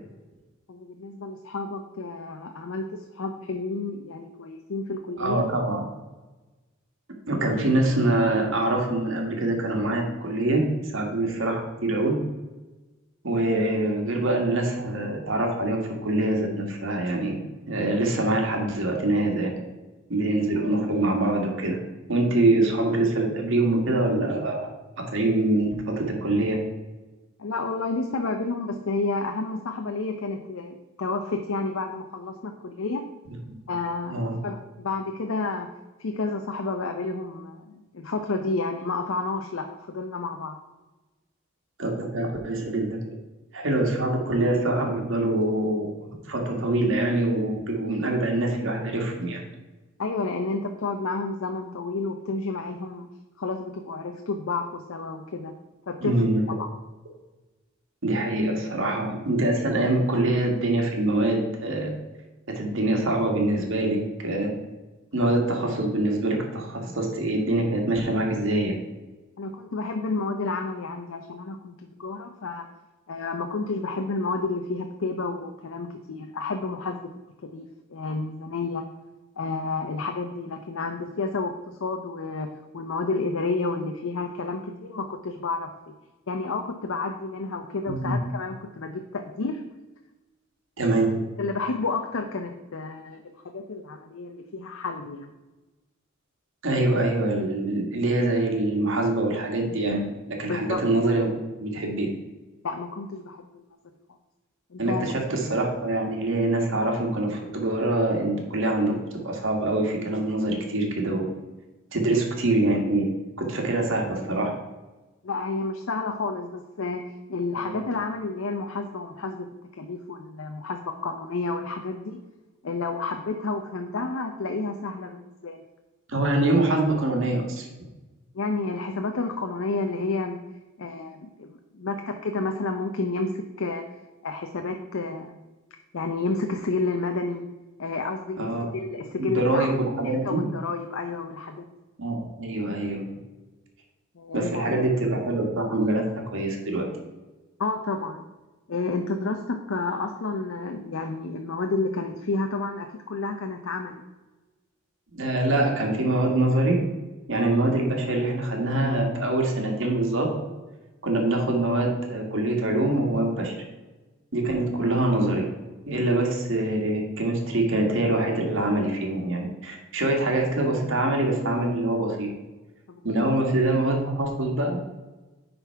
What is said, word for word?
طب وبالنسبة لصحابك آه، عملت صحاب حلوين يعني كويسين في اه الكلية؟ طبعا. وكان في ناس انا اعرفهم من قبل كده كانوا معايا في الكليه، ساعدوني الصراحه كتير قوي. وغير بقى الناس اتعرفت عليهم في الكليه ذات نفسها يعني. آه، لسه معايا لحد دلوقتي هذا يعني. بننزل ونخرج مع بعض وكده. وانت صحابك لسه بتقابليهم وكده ولا قاطعين من فتره الكليه؟ لا والله لسه بقابلهم، بس هي أهم صاحبة ليا كانت توفت يعني بعد ما خلصنا الكلية. آه اه. فبعد كده في كذا صاحبة بقابلهم الفترة دي، يعني ما قطعناش، لا فضلنا مع بعض. طب ده حاجة كويسة جدا. حلو، أصحاب الكلية الصراحة بيفضلوا فترة طويلة يعني، وبيبقوا من أجدع الناس اللي الواحد عارفهم يعني. أيوة، لأن أنت بتقعد معاهم زمن طويل وبتمشي معاهم، خلاص بتبقوا عرفتوا طباعكوا سوا وكده، فبتفرق أمم، طبعا. دي حقيقة الصراحة. أنت أصلا أيام الكلية الدنيا في المواد آه، كانت الدنيا صعبة بالنسبة لك؟ آه، مواد التخصص بالنسبة لك تخصصت إيه؟ الدنيا كانت ماشية معاك إزاي يعني؟ أنا كنت بحب المواد العملي عندي عشان أنا كنت تجارة، فما كنتش بحب المواد اللي فيها كتابة وكلام كتير. أحب محاسبة التكاليف، آه، الميزانية، آه، الحاجات دي. لكن عند السياسة واقتصاد و- والمواد الإدارية واللي فيها كلام كتير ما كنتش بعرف فيه. يعني اه كنت بعدي منها وكده، وساعات مم. كمان كنت بجيب تقدير. تمام. اللي بحبه أكتر كانت آه، الحاجات العملية اللي فيها حل يعني. أيوه أيوه، اللي هي زي المحاسبة والحاجات دي يعني. لكن الحاجات بالظبط. النظري ما كنتش بتحبيها. لا ما كنتش بحب النظري خالص. أنا انت اكتشفت الصراحة يعني ليه ناس أعرفهم كانوا في التجارة إن الكلية عندكم بتبقى صعبة أوي، في كلام نظري كتير كده وتدرسوا كتير يعني. كنت فاكرها سهلة الصراحة. لا، هي مش سهلة خالص، بس آه، الحاجات العمل اللي هي المحاسبة ومحاسبة التكاليف والمحاسبة القانونية والحاجات دي، آه، لو حبيتها وفهمتها هتلاقيها سهلة بالنسبة لك. هو يعني إيه محاسبة قانونية أصلا؟ يعني الحسابات القانونية اللي هي آه، مكتب كده مثلا ممكن يمسك آه، حسابات، آه، يعني يمسك السجل المدني، آه، قصدي آه، السجل السجل بتاع الضرايب والحاجات الشركة دي. والضرايب، أيوة والحاجات دي. آه أيوه أيوه. آه، بس الحاجات دي بتبقى حلوة الصراحة، مجالاتها كويسة دلوقتي. اه طبعا. إيه انت دراستك آه، اصلا آه، يعني المواد اللي كانت فيها طبعا اكيد كلها كانت عملي. آه لا، كان في مواد نظري. يعني المواد البشري اللي إحنا خدناها في أول سنتين بالظبط كنا بناخد مواد آه، كلية علوم ومواد بشري. دي كانت كلها نظري، إلا بس الكيمستري كانت هي الوحيدة اللي عملي فيهم يعني. شوية حاجات كده بسيطة عملي، بس عملي اللي هو بسيط. طب من أول ما ابتدينا مواد تخصص بقى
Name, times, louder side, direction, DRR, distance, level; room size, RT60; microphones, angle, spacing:
voice 1, 0.7-5.5 27.4-33.1 33.7-35.7 36.0-40.6 50.0-53.1 53.4-55.5 55.9-56.2 56.6-56.7 69.4-71.7 72.0-72.7 73.1-77.0 77.4-78.9 79.4-85.9 86.3-89.6 91.4-95.3 100.5-100.8 102.6-103.7 104.7-105.1 115.2-117.0 117.3-119.5 119.7-122.2 122.6-125.6 128.3-130.4 130.8-133.8 134.2-135.4 135.9-137.5 137.8-139.7 140.0-141.6 144.2-144.9 147.6-148.2 148.7-154.0 172.9-173.3, left 3 dB, 75° left, 5 dB, 0.6 m, -30 dB
voice 2, 5.2-5.8 7.3-12.1 13.2-17.4 17.7-19.5 20.1-21.8 22.1-24.7 25.1-26.6 34.1-34.3 41.8-43.0 43.5-45.9 46.3-49.4 56.0-56.4 58.0-61.9 62.5-64.5 65.1-68.8 87.9-88.2 90.8-91.2 96.6-101.3 101.6-102.1 104.8-111.2 111.9-113.1 113.4-114.5 117.7-117.8 126.1-127.7 138.4-138.6 139.2-140.4 142.0-143.0 144.3-146.8 155.1-156.8 157.3-160.3 161.0-163.5 164.3-165.5 165.9-172.3 173.0-174.8, right 2 dB, 65° right, 2 dB, 1.6 m, -24 dB
10.0 x 4.0 x 4.5 m, 1.2 s
head